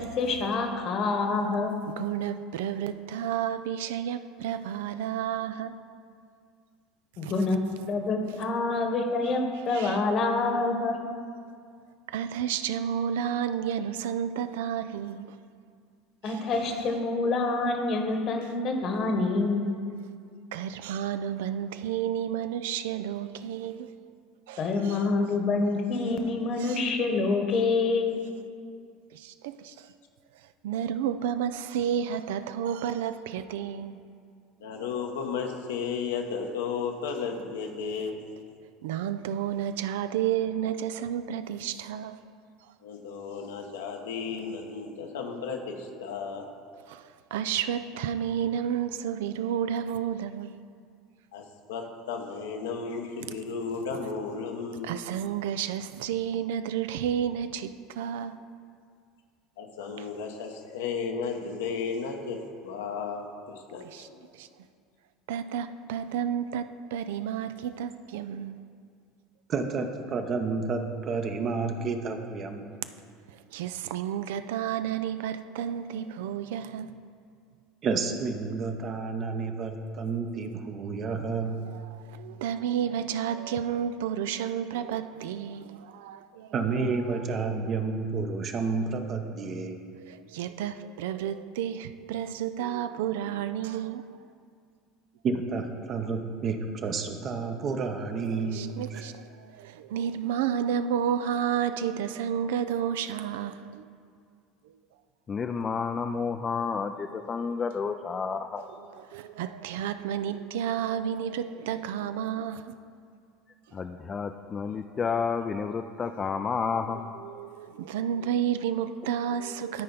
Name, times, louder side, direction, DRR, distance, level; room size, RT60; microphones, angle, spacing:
voice 1, 0.0-1.7 7.2-7.6 7.9-11.0 16.2-19.7 24.6-28.2, left 3 dB, 50° left, 4 dB, 1.2 m, -27 dB
voice 2, 2.0-5.8 7.2-7.3 9.7-10.0 12.1-15.3 16.2-16.8 20.5-23.9 24.5-25.0 26.6-26.9 29.1-29.9 30.6-34.0 38.8-42.2 46.9-47.0 47.3-50.6 54.8-58.4 60.0-60.1 63.8-64.1 64.4-64.5 65.3-68.6 73.3-76.9 81.4-86.5 87.2-87.6 89.5-94.0 98.2-103.8 107.2-107.3 108.6-112.6 116.8-119.8, right 9 dB, 75° right, 12 dB, 0.3 m, -31 dB
voice 3, 34.6-38.2 42.8-46.4 51.3-51.4 51.7-54.9 59.6-63.8 64.1-64.2, left 5 dB, 80° left, 3 dB, 0.9 m, -34 dB
voice 4, 69.5-72.7 77.8-81.6 86.5-89.8 95.2-99.0, right 4 dB, 45° right, 5 dB, 0.8 m, -30 dB
voice 5, 105.3-108.6 113.7-117.0, left 5 dB, 30° left, 6 dB, 0.4 m, -30 dB
12.5 x 4.3 x 4.0 m, 2.2 s
hypercardioid pair, 80°, 0 cm